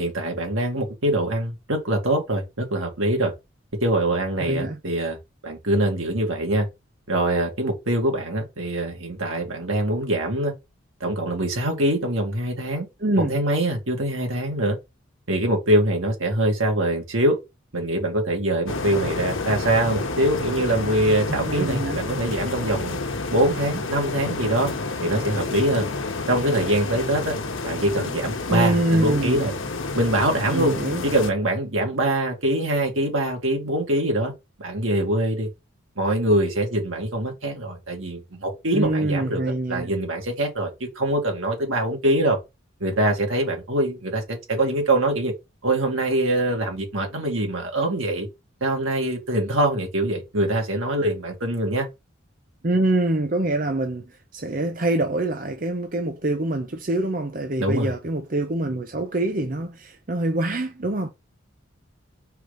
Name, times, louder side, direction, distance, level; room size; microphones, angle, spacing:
voice 1, 0.0-3.3 3.8-5.2 5.4-6.7 7.1-10.5 11.0-12.9 13.2-14.8 15.3-17.4 17.7-23.0 23.3-24.7 25.0-25.9 26.3-27.4 27.6-29.5 29.9-30.7 31.0-34.3 34.6-35.5 36.0-39.4 39.7-42.4 42.8-45.3 45.6-48.3 48.6-51.9 57.6-57.9, right 1 dB, 80° right, 2.3 m, -23 dB
voice 2, 4.4-4.8 13.0-13.4 21.4-22.0 28.5-29.4 30.5-31.1 38.7-39.9 52.6-61.1, right 1 dB, 40° right, 0.7 m, -25 dB
sound 1, 18.7-31.3, left 3 dB, 75° left, 1.1 m, -29 dB
4.7 x 4.0 x 5.1 m
head